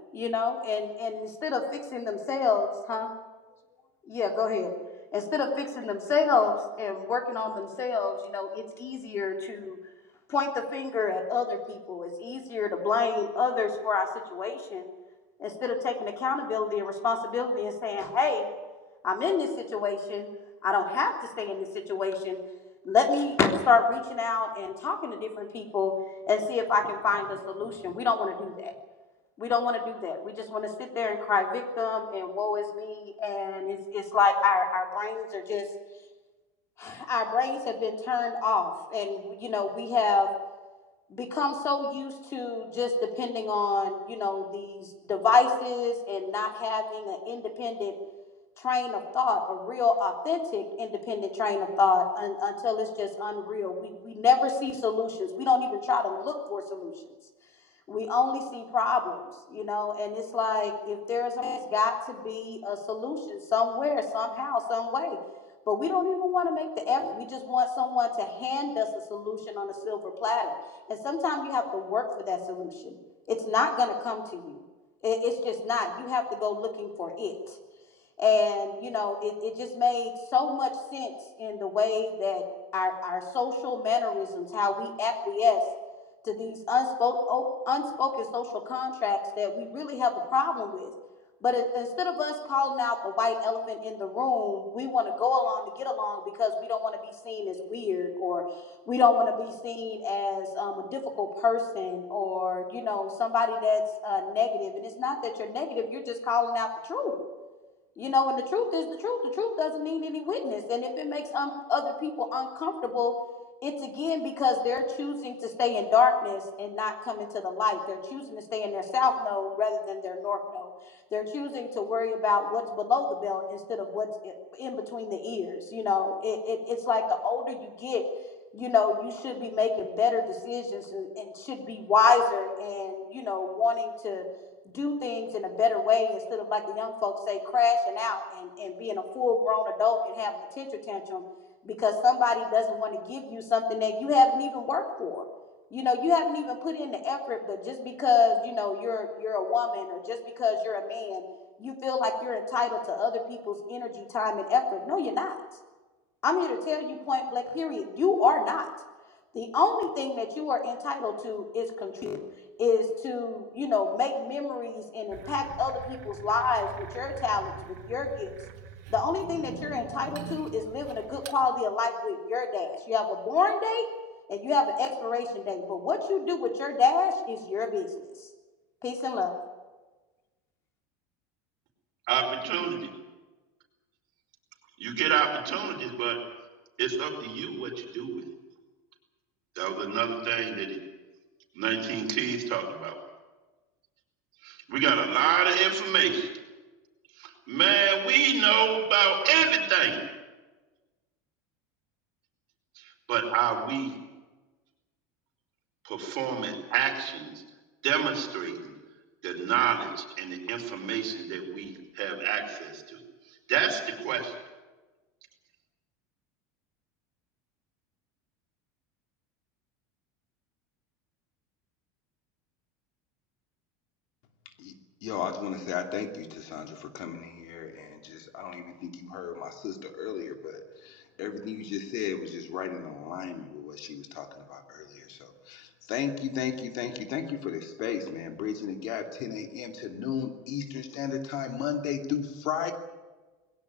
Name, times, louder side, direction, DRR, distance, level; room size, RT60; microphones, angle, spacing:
voice 1, 0.1-3.1 4.1-4.7 5.1-9.8 10.3-14.9 15.4-18.5 19.0-20.3 20.6-22.4 22.9-25.9 26.3-28.7 29.4-35.7 36.8-40.3 41.1-47.9 48.6-56.9 57.9-59.2 59.5-65.2 65.7-70.5 70.9-72.9 73.3-74.6 75.0-77.6 78.2-81.1 81.4-82.4 82.7-85.6 86.2-90.9 91.4-98.4 98.9-107.1 108.0-113.1 113.6-120.7 121.1-128.0 128.5-134.2 134.7-141.2 141.6-145.2 145.7-151.2 151.6-155.4 156.2-158.7 159.3-162.2 162.6-166.7 166.9-167.5 167.9-168.3 168.9-173.9 174.3-177.9 178.8-179.3, left 5 dB, 30° left, 4 dB, 3.4 m, -28 dB
sound 1, 165.1-171.4, right 8 dB, 90° right, 3.2 m, -43 dB
voice 2, 182.1-182.9 184.8-186.2 186.8-188.2 189.6-190.8 191.6-193.0 194.4-196.3 197.2-200.0 202.8-203.9 205.8-207.3 207.8-208.7 209.2-213.0 213.5-214.3, right 9 dB, 60° right, 4 dB, 5.3 m, -27 dB
voice 3, 225.0-242.7, left 9 dB, 60° left, 5 dB, 2.8 m, -35 dB
21.0 x 17.5 x 9.8 m, 1.2 s
supercardioid pair, 145°, 9 cm